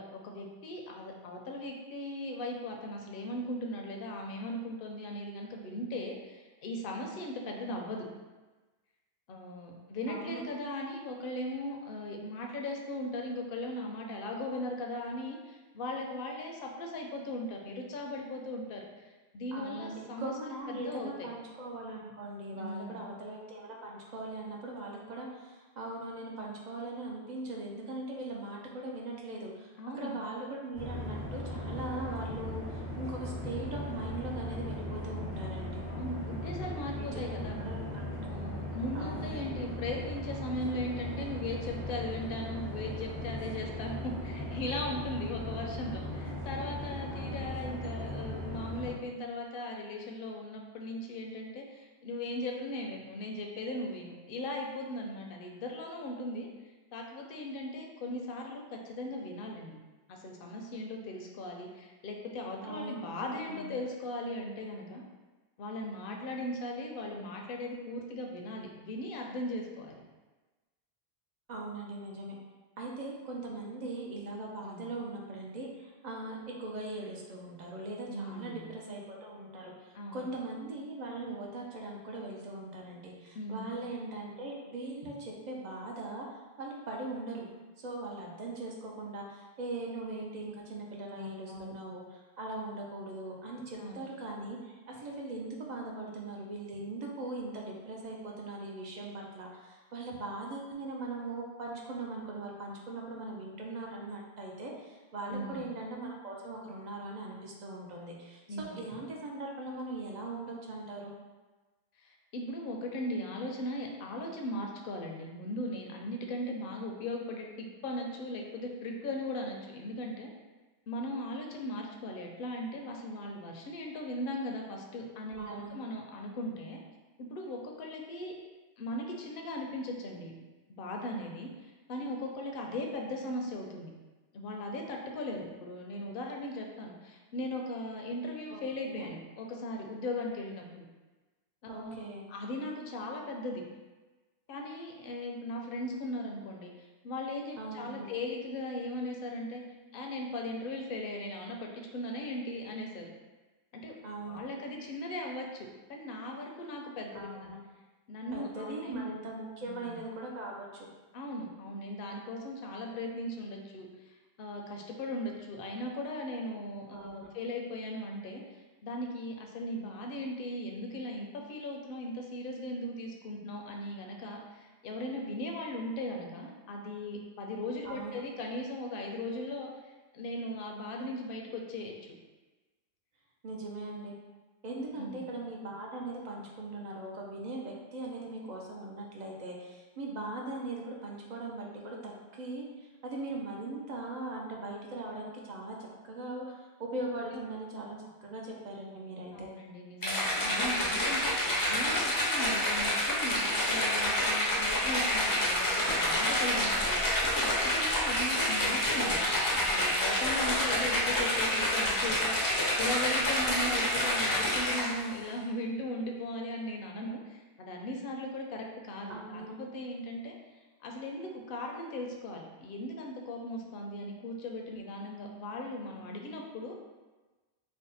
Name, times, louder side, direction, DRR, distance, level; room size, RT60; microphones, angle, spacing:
voice 1, 0.0-8.1 9.3-21.3 22.5-23.0 29.8-30.1 35.9-37.6 38.2-56.5 56.9-59.8 60.1-65.0 65.6-70.0 74.6-74.9 78.1-78.7 79.9-80.3 83.3-83.7 91.1-91.7 93.8-94.0 105.3-105.7 108.5-108.8 112.0-120.3 120.9-126.8 127.2-128.3 128.8-130.3 130.8-131.5 131.9-133.9 134.3-140.9 141.6-143.6 144.5-149.6 149.9-153.1 153.7-153.9 154.3-157.5 158.1-159.1 159.6-160.0 161.1-168.4 168.8-182.1 185.0-185.3 197.3-197.4 199.3-209.2 209.5-220.3 220.8-226.8, left 1 dB, 65° left, 1 dB, 0.7 m, -38 dB
voice 2, 10.1-10.4 19.5-35.8 36.9-38.1 38.9-39.4 47.1-47.5 62.6-63.8 71.5-72.4 72.8-86.3 86.6-87.5 87.8-111.1 125.4-125.8 138.5-139.1 141.7-142.2 147.6-148.1 154.0-154.4 157.1-157.6 158.3-160.9 166.9-167.3 177.8-178.1 183.4-184.1 184.6-196.4 196.8-199.5 219.1-219.5, right 2 dB, 50° right, -1 dB, 0.6 m, -40 dB
sound 1, 30.7-48.9, left 1 dB, 70° right, 1.7 m, -38 dB
sound 2, 200.0-215.1, left 1 dB, 30° left, 0.4 m, -28 dB
3.4 x 2.2 x 4.0 m, 1.2 s
omnidirectional pair, 1.1 m